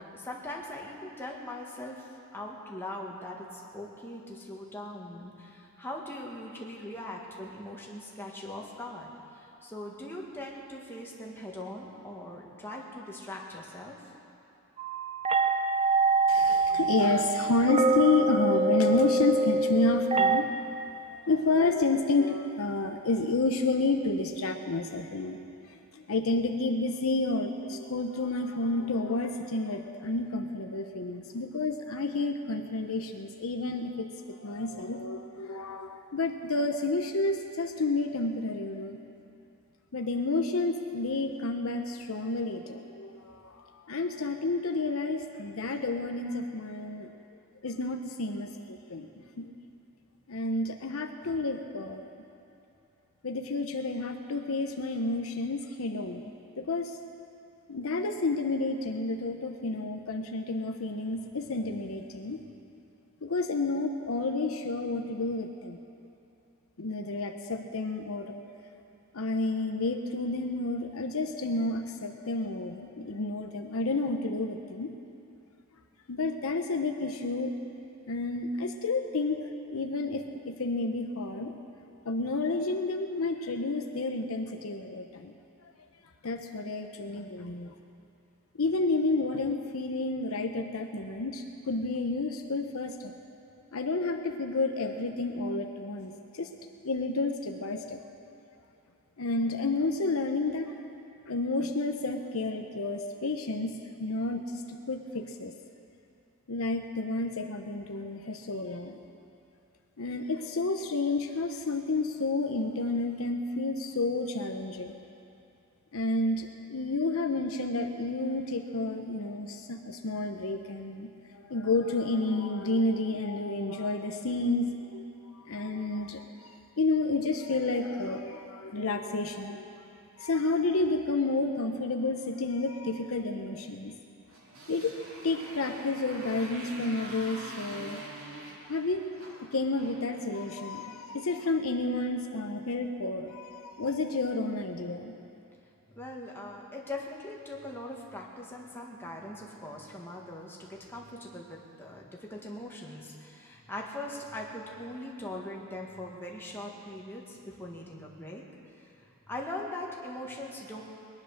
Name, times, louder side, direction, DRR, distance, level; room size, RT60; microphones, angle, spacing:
voice 1, 0.0-14.1 145.9-158.4 158.7-160.8, left 1 dB, 10° left, -2 dB, 1.8 m, -41 dB
sound 1, 14.8-20.4, right 3 dB, 30° right, 0.6 m, -25 dB
voice 2, 16.3-20.5 21.1-25.4 25.7-39.0 39.9-47.1 47.6-49.1 49.4-49.5 50.3-52.1 53.2-56.9 57.7-62.4 63.2-65.8 66.8-68.4 69.1-74.9 76.1-77.5 78.1-79.4 79.7-81.5 82.0-85.3 86.2-87.7 88.6-93.1 93.7-96.5 96.8-98.0 99.2-100.7 101.3-105.5 106.5-109.0 110.0-114.9 115.9-125.0 125.3-129.8 130.2-133.9 134.7-134.9 135.2-138.0 138.7-139.0 139.3-145.2, left 3 dB, 80° left, 5 dB, 0.8 m, -30 dB
Motorcycle, 134.3-140.8, right 1 dB, 70° right, 2.9 m, -45 dB
20.5 x 10.5 x 6.6 m, 2.8 s
head